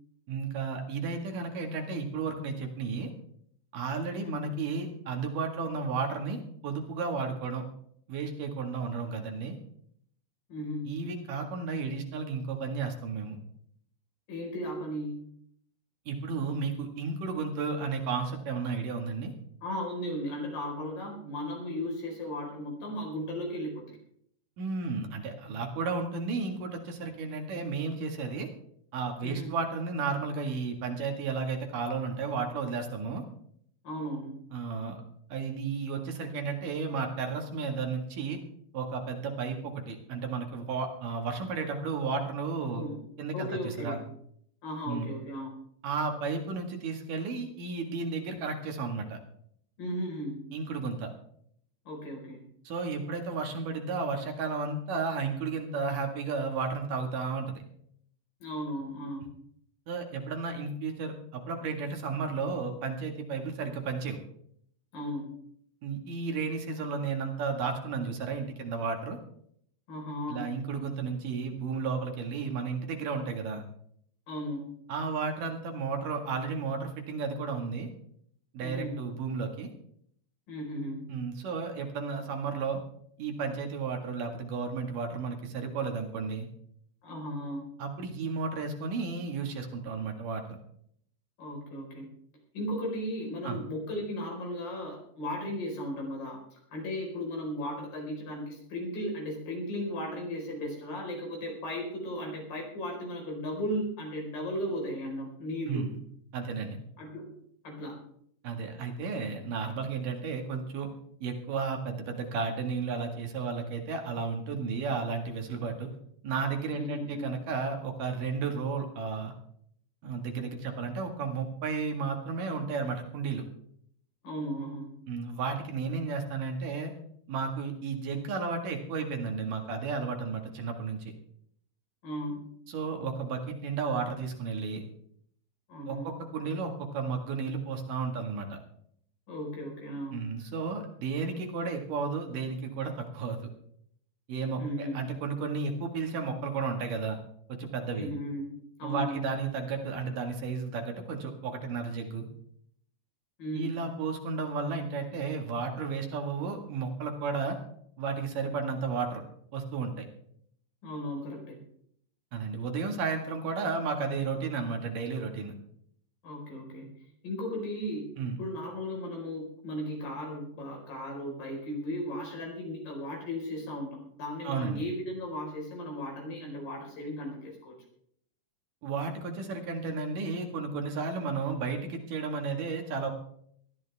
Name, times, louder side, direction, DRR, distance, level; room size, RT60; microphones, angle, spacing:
voice 1, 0.3-3.1 3.7-7.6 8.1-9.6 10.9-13.4 16.1-19.3 24.6-28.5 28.9-33.2 34.5-35.0 35.3-38.4 38.7-42.9 43.2-44.0 44.9-45.1 45.8-49.2 50.5-51.1 52.7-57.5 59.9-64.2 65.8-69.2 70.3-73.6 74.9-77.9 78.5-79.7 81.1-82.8 83.2-86.5 87.8-90.6 93.4-93.6 105.7-106.0 106.3-106.8 108.4-110.9 111.2-115.9 116.2-119.3 120.0-123.4 125.1-126.9 127.3-131.1 132.7-134.8 135.9-138.6 140.1-143.4 144.3-147.2 147.5-148.1 148.8-152.3 153.5-157.6 158.0-159.2 159.5-160.1 162.3-165.5 168.2-168.4 174.4-174.8 178.8-183.1, right 5 dB, 75° right, 3 dB, 3.5 m, -33 dB
voice 2, 4.1-4.4 10.5-10.9 14.3-15.2 19.6-24.0 29.2-29.5 33.8-34.4 42.6-43.0 43.3-44.0 44.6-45.5 49.8-50.4 51.9-52.4 58.4-59.3 64.9-65.4 69.9-70.5 74.3-74.7 78.6-79.0 80.5-81.1 87.0-87.7 91.4-92.1 92.5-96.4 96.7-105.8 107.0-107.3 107.6-108.0 115.5-115.6 116.7-117.3 124.2-124.9 132.0-132.5 135.7-136.1 139.3-140.2 144.6-145.0 147.9-149.2 153.4-153.8 160.8-161.6 166.2-166.9 167.2-168.1 168.4-177.7, equal, 90° left, 0 dB, 6.5 m, -36 dB
20.0 x 13.5 x 3.6 m, 0.67 s
omnidirectional pair, 3.9 m